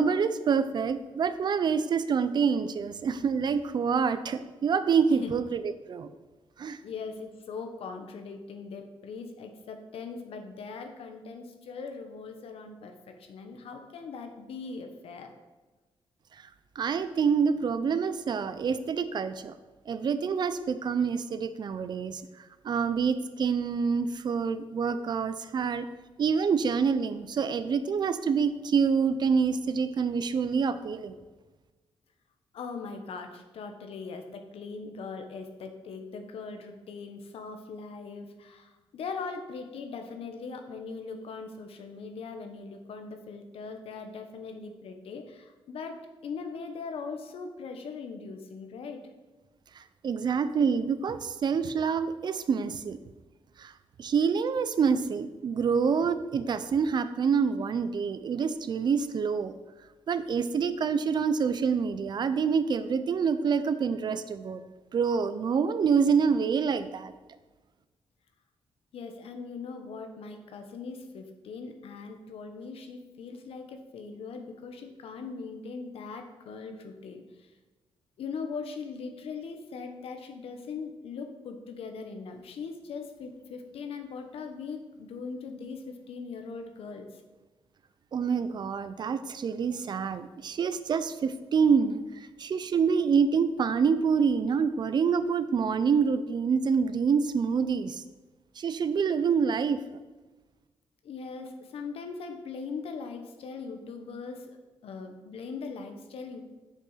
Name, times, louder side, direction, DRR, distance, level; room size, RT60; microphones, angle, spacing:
voice 1, 0.0-6.1 6.6-6.8 16.8-19.5 19.9-22.2 22.6-25.9 26.2-31.2 49.8-53.0 53.6-53.7 54.0-59.5 60.1-64.7 64.9-67.1 88.1-92.0 92.4-98.0 98.6-99.8, right 6 dB, 50° right, 12 dB, 0.6 m, -27 dB
voice 2, 6.8-15.3 32.5-49.0 68.9-77.5 78.2-87.2 101.0-104.6 104.8-106.4, left 4 dB, 80° left, 6 dB, 1.2 m, -40 dB
8.2 x 6.4 x 5.7 m, 1.2 s
wide cardioid pair, 140°, 10 cm